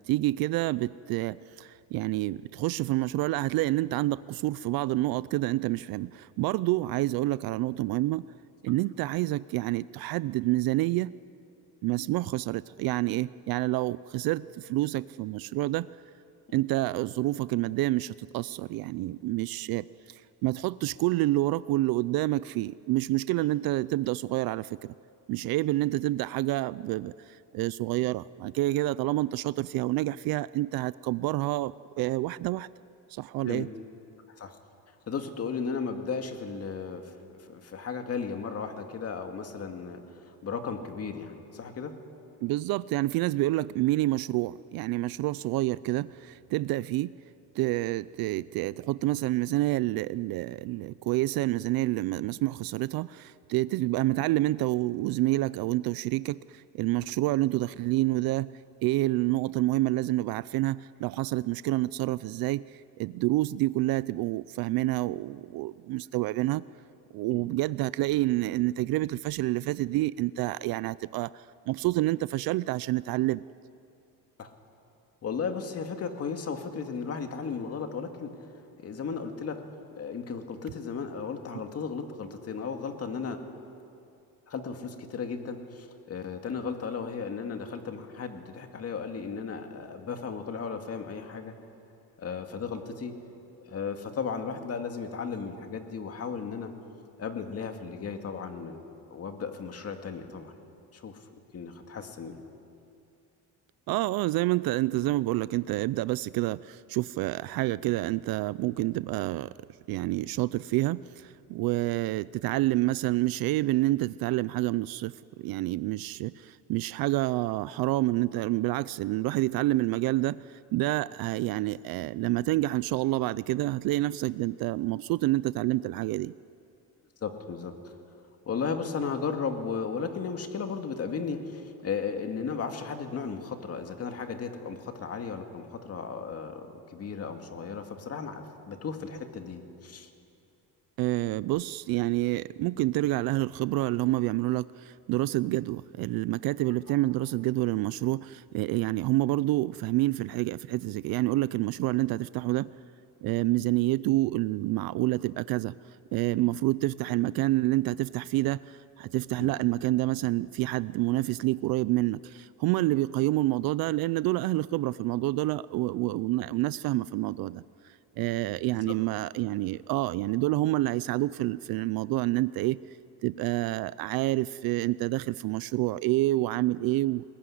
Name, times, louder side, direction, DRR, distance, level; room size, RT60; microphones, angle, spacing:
voice 1, 0.1-8.2 8.6-11.1 11.8-15.9 16.5-24.8 25.3-32.7 33.1-33.7 42.4-47.1 47.6-58.5 58.8-66.6 67.1-73.4 103.9-109.5 109.9-115.1 115.4-126.3 141.0-152.7 153.2-155.7 156.1-167.6 168.2-172.8 173.2-177.2, right 17 dB, 65° right, 18 dB, 0.5 m, -28 dB
voice 2, 35.1-41.9 67.3-67.4 74.4-74.5 75.2-78.3 78.8-79.6 80.0-83.4 84.5-91.5 92.2-93.1 93.7-96.7 97.2-98.8 99.1-100.5 100.9-101.2 101.5-102.4 127.2-127.9 128.5-140.1 159.4-159.5 168.7-168.9, left 5 dB, 40° left, 5 dB, 2.1 m, -35 dB
21.5 x 20.0 x 9.9 m, 2.6 s
cardioid pair, 140°, 39 cm